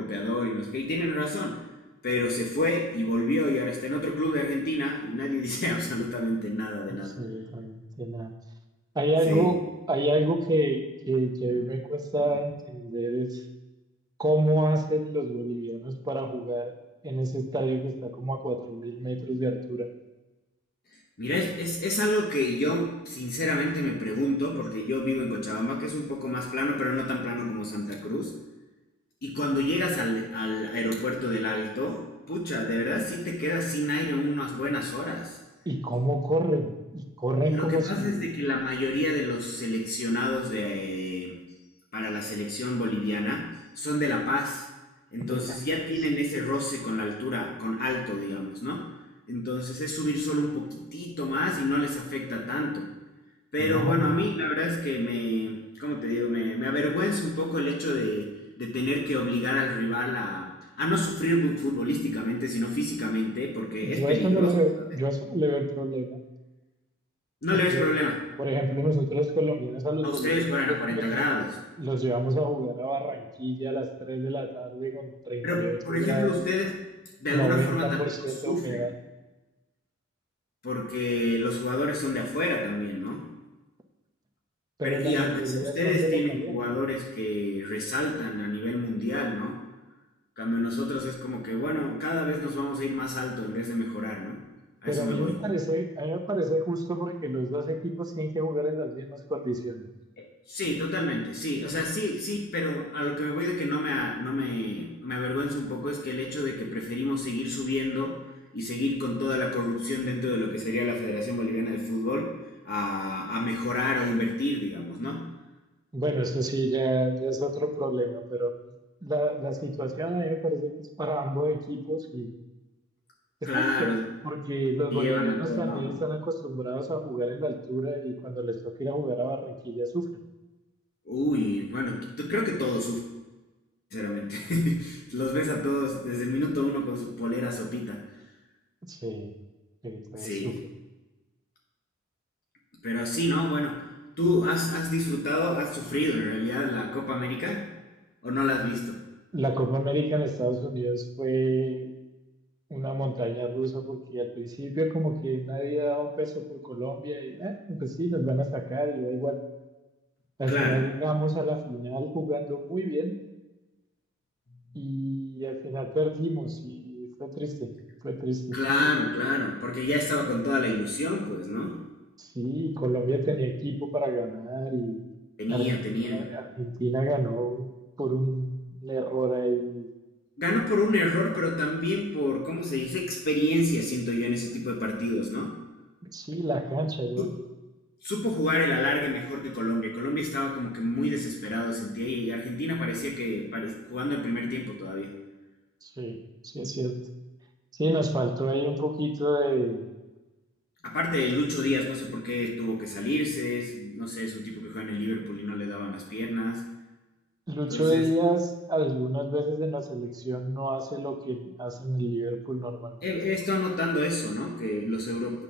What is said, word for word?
golpeador y no sé qué, y tienen razón, pero se fue y volvió y ahora está en otro club de Argentina y nadie dice absolutamente nada de nada. Sí, de nada. Hay algo, sí. hay algo que, que, que a mí me cuesta entender es cómo hacen los bolivianos para jugar en ese estadio que está como a cuatro mil metros de altura. Mira, es, es, es algo que yo sinceramente me pregunto, porque yo vivo en Cochabamba, que es un poco más plano, pero no tan plano como Santa Cruz. Y cuando llegas al, al aeropuerto del Alto, pucha, de verdad sí te quedas sin aire unas buenas horas. ¿Y cómo corren? ¿Y corren Lo que pasa son? es de que la mayoría de los seleccionados de, para la selección boliviana son de La Paz. Entonces ya tienen ese roce con la altura, con alto, digamos, ¿no? Entonces es subir solo un poquitito más y no les afecta tanto. Pero bueno, a mí la verdad es que me, ¿cómo te digo? Me, me avergüenza un poco el hecho de, de tener que obligar al rival a, a no sufrir futbolísticamente, sino físicamente, porque es yo peligroso. No yo eso no le veo el problema. ¿No le ves problema? Por ejemplo, nosotros colombianos a los... A ustedes fueron a cuarenta grados. Los llevamos a jugar a Barranquilla a las tres de la tarde con treinta. Pero, por ejemplo, ustedes de alguna forma también sufren. Porque los jugadores son de afuera también, ¿no? Pero, Pero y aunque ustedes tienen jugadores que resaltan a nivel mundial, ¿no? En cambio nosotros es como que, bueno, cada vez nos vamos a ir más alto en vez de mejorar, ¿no? A Pero a mí, me parece, a mí me parece justo porque los dos equipos tienen que jugar en las mismas condiciones. Sí, totalmente, sí. O sea, sí, sí, pero a lo que me voy de que no me, no me, me avergüenza un poco es que el hecho de que preferimos seguir subiendo y seguir con toda la corrupción dentro de lo que sería la Federación Boliviana de Fútbol a, a mejorar o invertir, digamos, ¿no? Bueno, eso sí ya, ya es otro problema, pero la, la situación a mí me parece que es para ambos equipos y claro, porque los bolivianos también están acostumbrados a jugar en la altura y cuando les toca ir a jugar a Barranquilla sufren. Uy, bueno, creo que todos sufren, sinceramente. Los ves a todos desde el minuto uno con su polera sopita. Sí, sí. Pero sí, ¿no? Bueno, ¿tú has, has disfrutado, has sufrido en realidad la Copa América o no la has visto? La Copa América en Estados Unidos fue una montaña rusa porque al principio como que nadie daba un peso por Colombia y eh, pues sí, nos van a sacar y da igual. Al final llegamos a la final jugando muy bien y al final perdimos y fue triste. Fue triste. Claro, claro, porque ya estaba con toda la ilusión, pues, ¿no? Sí, Colombia tenía equipo para ganar y tenía, Argentina, tenía. Argentina ganó por un error ahí. Ganó por un error, pero también por, ¿cómo se dice? Experiencia, siento yo, en ese tipo de partidos, ¿no? Sí, la cancha, ¿no? Supo jugar el alargue mejor que Colombia. Colombia estaba como que muy desesperado, sentía, y Argentina parecía que parecía, jugando el primer tiempo todavía. Sí, sí es cierto. Sí, nos faltó ahí un poquito de... Aparte de Lucho Díaz, no sé por qué tuvo que salirse, no sé, es un tipo que juega en el Liverpool y no le daban las piernas. Lucho Entonces, Díaz algunas veces en la selección no hace lo que hace en el Liverpool normal. He, he estado notando eso, ¿no? Que los europeos,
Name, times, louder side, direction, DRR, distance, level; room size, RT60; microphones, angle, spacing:
voice 1, 0.0-1.6 2.0-7.2 9.2-9.6 12.2-12.3 21.2-28.3 29.2-32.0 32.3-35.4 37.5-41.4 41.9-44.7 45.1-48.8 49.3-52.9 53.5-58.3 58.6-64.5 67.4-68.1 70.0-71.6 75.4-76.7 77.2-78.2 78.5-78.8 80.6-83.2 84.8-89.6 90.4-94.4 94.8-95.3 100.2-108.2 108.5-112.3 112.6-115.3 123.4-124.0 124.9-126.0 131.1-133.0 133.9-138.0 140.2-140.6 142.8-143.8 144.2-147.7 148.2-149.0 160.5-160.8 168.5-171.7 175.4-176.3 180.4-185.5 187.2-187.3 188.0-195.1 200.8-206.6 207.7-208.1 213.0-215.4, left 1 dB, 50° left, 0 dB, 0.9 m, -28 dB
voice 2, 6.9-8.3 8.9-13.4 14.2-16.7 17.0-19.9 35.7-38.3 45.2-45.6 53.6-54.1 63.8-66.2 67.5-67.9 68.4-71.2 71.8-76.4 77.3-78.9 84.8-86.5 94.9-99.9 115.9-118.7 119.0-122.3 123.4-123.9 124.2-130.1 138.9-139.3 139.8-140.6 149.3-151.9 152.7-159.4 160.4-163.2 164.7-167.7 168.0-168.6 172.2-175.0 175.5-179.9 186.0-187.3 195.8-197.0 197.8-199.9 207.5-213.0, right 1 dB, 20° right, 4 dB, 0.7 m, -29 dB
8.5 x 3.9 x 5.8 m, 1.1 s
head